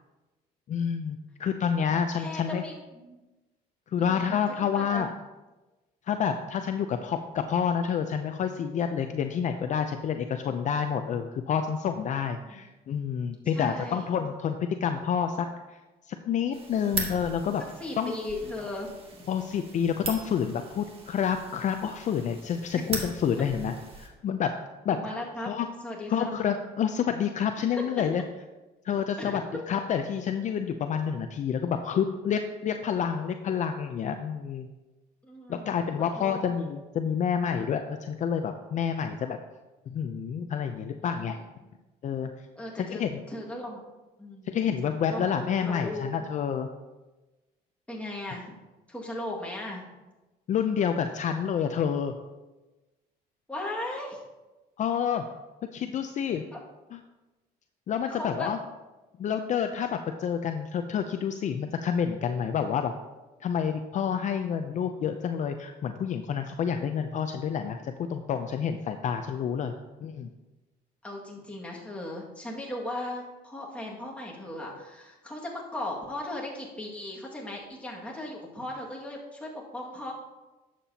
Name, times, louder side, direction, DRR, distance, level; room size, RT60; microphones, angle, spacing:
voice 1, 0.7-2.6 3.9-5.1 6.1-15.5 16.1-17.6 18.0-18.1 19.3-24.5 24.8-25.2 25.5-25.7 26.1-28.2 28.8-29.4 29.7-34.7 35.5-39.4 39.9-41.4 42.0-42.3 42.8-43.2 44.5-46.7 50.5-52.1 54.8-55.2 55.7-56.4 56.9-57.0 57.9-58.6 59.2-62.9 63.4-69.7 70.0-70.3, left 7 dB, 45° left, 7 dB, 0.5 m, -28 dB
voice 2, 2.2-3.2 4.0-5.1 12.4-12.6 13.5-14.1 17.8-19.3 24.9-25.5 25.8-26.3 27.7-27.8 29.2-29.6 35.2-35.7 36.2-36.4 41.0-41.3 41.6-41.7 42.6-43.8 44.2-44.6 45.1-45.3 45.6-46.3 47.9-48.6 48.9-49.9 53.5-54.2 56.5-56.6 58.0-58.5 71.0-80.1, left 1 dB, 5° left, -3 dB, 2.0 m, -37 dB
sound 1, 16.5-24.1, right 3 dB, 35° right, 1.6 m, -39 dB
11.0 x 7.5 x 2.8 m, 1.1 s
cardioid pair, 110°, 17 cm